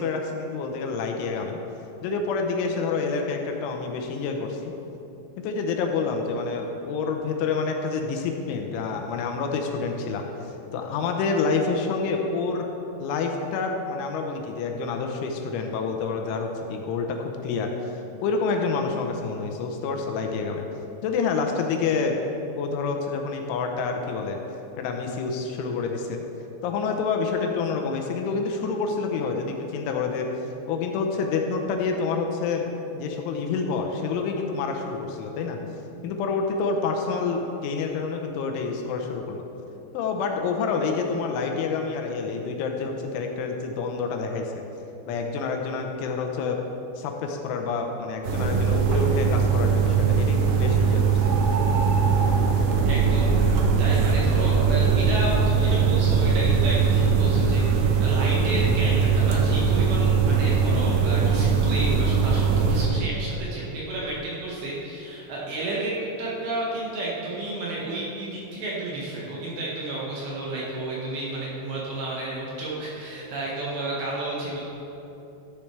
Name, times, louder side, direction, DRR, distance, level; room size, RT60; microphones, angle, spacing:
voice 1, 0.0-1.6 2.0-4.7 5.4-10.2 10.7-12.7 13.0-17.7 18.2-20.7 21.0-22.2 22.6-24.4 24.8-26.2 26.6-30.3 30.7-32.7 32.9-35.6 36.0-39.4 39.9-44.5 45.1-46.6 47.0-51.5, left 4 dB, 80° left, 3 dB, 3.2 m, -28 dB
sound 1, 48.2-62.9, right 5 dB, 90° right, 2.1 m, -21 dB
voice 2, 52.8-53.5 53.8-74.7, right 2 dB, 60° right, -6 dB, 3.1 m, -31 dB
13.5 x 10.5 x 3.3 m, 3.0 s
omnidirectional pair, 5.6 m